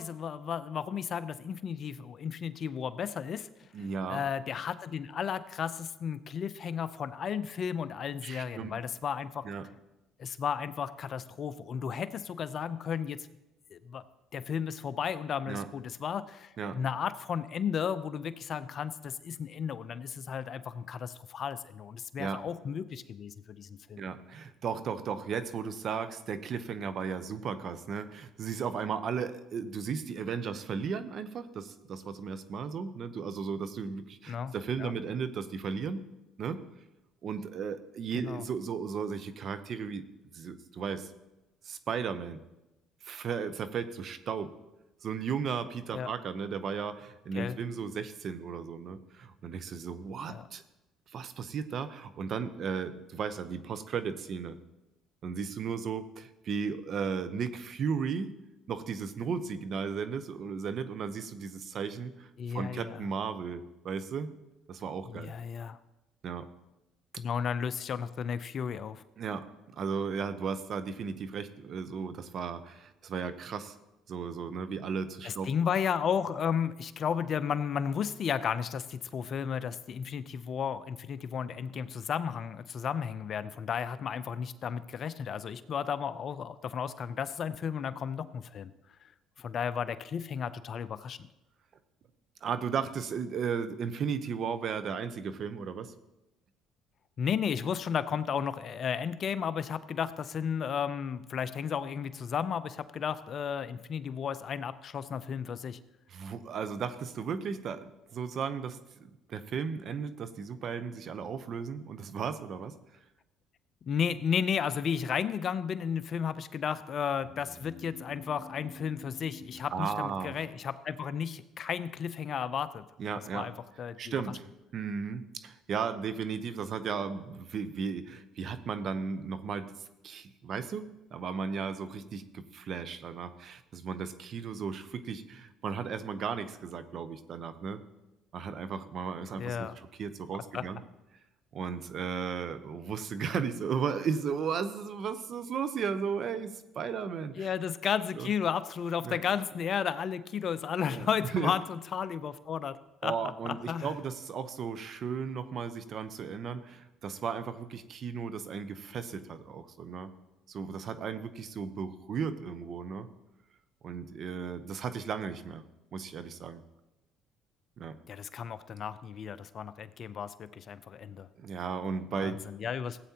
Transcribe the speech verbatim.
wa wa warum ich sage, dass Infinity Infinity War besser ist, Ja. äh, der hatte den allerkrassesten Cliffhanger von allen Filmen und allen Serien, weil Stimmt. das war einfach Ja. es war einfach Katastrophe. Und du hättest sogar sagen können, jetzt, äh, wa der Film ist vorbei und damit ist Ja. gut. Es war Ja. 'ne Art von Ende, wo du wirklich sagen kannst, das ist 'n Ende und dann ist es halt einfach 'n katastrophales Ende und es wäre Ja. auch möglich gewesen für diesen Film. Ja. Doch, doch, doch. Jetzt, wo du's sagst, der Cliffhanger war ja super krass, ne? Du siehst auf einmal alle äh, du siehst die Avengers verlieren einfach. Das das war zum ersten Mal so, ne? Du also so, dass du wirklich dass der Ja, Film ja. damit endet, dass die verlieren, ne? Und, äh, je Genau. so so so solche Charaktere wie s du weißt, Spider-Man ver zerfällt zu Staub. So 'n junger Peter Ja. Parker, ne? Der war ja in dem Gell? Film so sechzehn oder so, ne? Und dann denkst du dir so: Ja. „What? Was passiert da?“ Und dann, äh, du weißt ja, die Post-Credit-Szene. Dann siehst du nur so, wie, äh, Nick Fury noch dieses Notsignal sendet äh, sendet und dann siehst du dieses Zeichen von Ja, Captain ja. Marvel, weißt du? Das war auch geil. Ja, ja. Ja. Genau, und dann löst sich auch noch der Nick Fury auf. Ja, also ja, du hast da definitiv recht. Äh, so, das war das war ja krass, so so, ne, wie alle zu Das Staub Ding war ja auch, ähm, ich glaube, der man man wusste ja gar nicht, dass die zwei Filme dass die Infinity War Infinity War und Endgame Zusammenhang zusammenhängen werden. Von daher hat man einfach nicht damit gerechnet. Also, ich war da mal auch davon ausgegangen, das ist ein Film und dann kommt noch 'n Film. Von daher war der Cliffhanger total überraschend. Ah, du dachtest, äh, Infinity War wäre der einzige Film oder was? Ne, ne, ich wusste schon, da kommt auch noch, äh, Endgame, aber ich habe gedacht, das sind ähm, vielleicht hängen sie auch irgendwie zusammen, aber ich habe gedacht, äh, Infinity War ist ein abgeschlossener Film für sich. Wo also, dachtest du wirklich da sozusagen, dass der Film endet, dass die Superhelden sich alle auflösen und das war's oder was? Ne, ne, ne, also, wie ich reingegangen bin in den Film, habe ich gedacht, äh, das wird jetzt einfach ein Film für sich. Ich habe nicht damit Ah. gerech ich habe einfach nicht keinen Cliffhanger erwartet. Ja, Das war ja. einfach da die Stimmt. Überraschung. Mhm. Ja, definitiv. Das hat ja wie wie wie hat man dann noch mal das Ki weißt du? Da war man ja so richtig geflasht danach, dass man das Kino so sch wirklich man hat erst mal gar nix gesagt, glaube ich, danach, ne? Man hat einfach man ist einfach so Ja. schockiert so rausgegangen und, äh, wusste gar nicht so ich so: „Was ist was ist los hier?“ So: „Ey, Spider-Man.“ Ja, das ganze So. Kino, absolut auf der Ja. ganzen Erde, alle Kinos, alle Leute waren total überfordert. Boah, und ich glaube, das ist auch so schön, noch mal sich dran zu erinnern. Das war einfach wirklich Kino, das einen gefesselt hat auch so, ne? So, das hat einen wirklich so berührt irgendwo, ne? Und, äh, das hatte ich lange nicht mehr, muss ich ehrlich sagen. Ja. Ja, das kam auch danach nie wieder. Das war nach Endgame war's wirklich einfach Ende. Ja, und bei Wahnsinn. Ja, übers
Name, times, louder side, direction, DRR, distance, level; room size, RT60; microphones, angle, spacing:
voice 1, 0.0-3.5 4.1-9.4 10.2-13.3 13.7-14.0 14.3-24.0 34.3-34.5 34.8-34.9 38.1-38.4 45.9-46.1 47.3-47.6 50.3-50.4 62.4-63.0 65.1-65.8 67.1-69.0 75.2-88.7 89.4-91.2 97.2-105.8 113.9-122.8 123.3-123.5 123.8-124.1 139.4-139.8 140.5-140.6 147.4-152.8 153.0-153.1 153.7-153.9 168.1-171.3 172.1-173.0, left 7 dB, 50° left, 14 dB, 0.5 m, -33 dB
voice 2, 3.7-4.2 8.2-8.7 9.4-9.7 15.5-15.7 16.6-16.8 22.2-22.4 24.0-36.0 36.4-36.6 37.2-40.0 40.3-41.1 41.6-42.4 43.0-44.5 45.0-50.6 51.1-54.6 55.2-58.3 58.7-62.3 62.5-64.3 64.7-65.3 66.2-66.5 69.2-69.5 69.8-73.8 74.1-75.5 92.4-95.9 106.1-112.7 119.7-120.4 123.0-123.5 124.0-124.4 124.7-137.8 138.3-140.8 141.5-147.5 148.1-148.3 149.0-149.2 150.9-151.1 151.3-151.5 153.0-160.1 160.5-163.1 163.8-165.6 165.9-166.6 167.8-168.0 171.4-172.4, right 6 dB, 55° right, 11 dB, 0.8 m, -35 dB
sound 1, 117.2-120.9, left 4 dB, 15° left, 1.8 m, -51 dB
15.5 x 8.5 x 2.9 m, 0.97 s
supercardioid pair, 80°, 0 cm